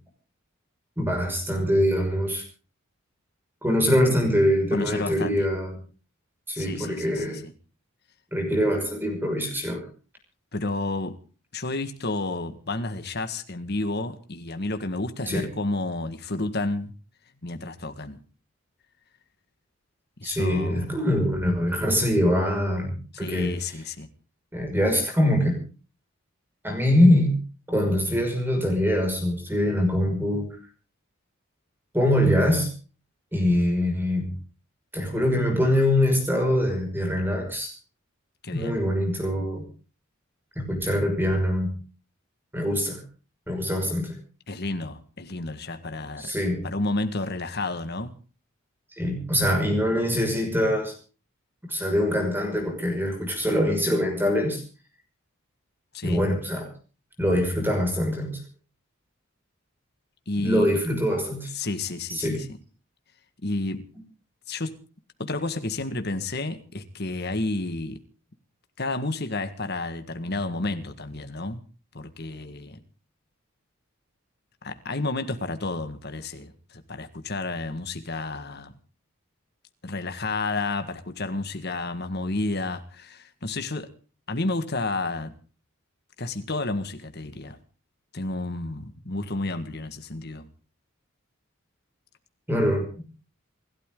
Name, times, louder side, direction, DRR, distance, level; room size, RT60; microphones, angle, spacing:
voice 1, 1.0-2.4 3.6-5.8 6.5-7.4 8.3-9.8 15.3-15.5 20.2-23.5 24.5-25.6 26.6-27.4 27.7-30.5 31.9-32.7 33.3-34.3 34.9-37.7 38.5-39.6 40.6-41.7 42.5-43.0 43.5-44.2 46.2-46.6 49.0-50.9 51.7-54.6 56.0-56.7 57.2-58.4 60.4-61.5 62.1-62.4 92.5-92.9, equal, 10° right, 3 dB, 5.8 m, -23 dB
voice 2, 4.7-5.5 6.5-7.5 10.5-11.2 11.5-16.9 17.4-18.2 20.2-20.9 23.1-24.1 38.4-38.8 44.5-46.3 46.6-48.1 55.9-56.3 60.3-60.8 61.5-62.6 63.4-63.8 64.5-64.8 65.2-68.0 68.8-71.6 71.9-72.8 74.6-78.7 79.8-83.9 84.3-85.3 86.2-87.6 88.1-90.5, left 2 dB, 50° left, 8 dB, 1.8 m, -31 dB
29.0 x 12.5 x 3.9 m, 0.38 s
head